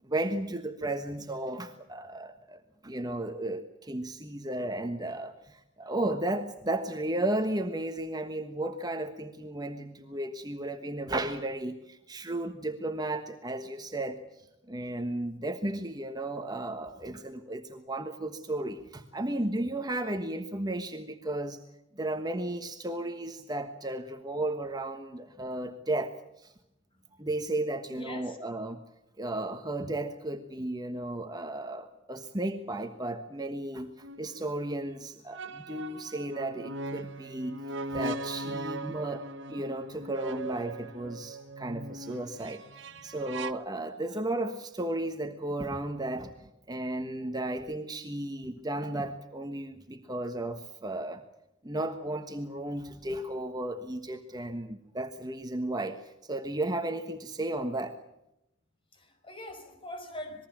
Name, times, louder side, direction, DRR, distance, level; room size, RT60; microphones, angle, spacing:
voice 1, 0.0-14.2 14.7-21.6 22.0-26.1 26.4-26.5 27.2-28.8 29.2-37.6 37.9-39.2 39.5-46.3 46.7-51.2 51.6-58.0, right 1 dB, 20° right, 6 dB, 1.3 m, -34 dB
voice 2, 26.9-27.3 27.9-28.4 42.9-43.2 44.1-44.2 58.9-60.5, left 1 dB, 25° left, 6 dB, 5.4 m, -44 dB
sound 1, 34.0-34.2 35.3-43.5, right 2 dB, 65° right, 1.3 m, -39 dB
27.0 x 21.0 x 7.4 m, 0.85 s
head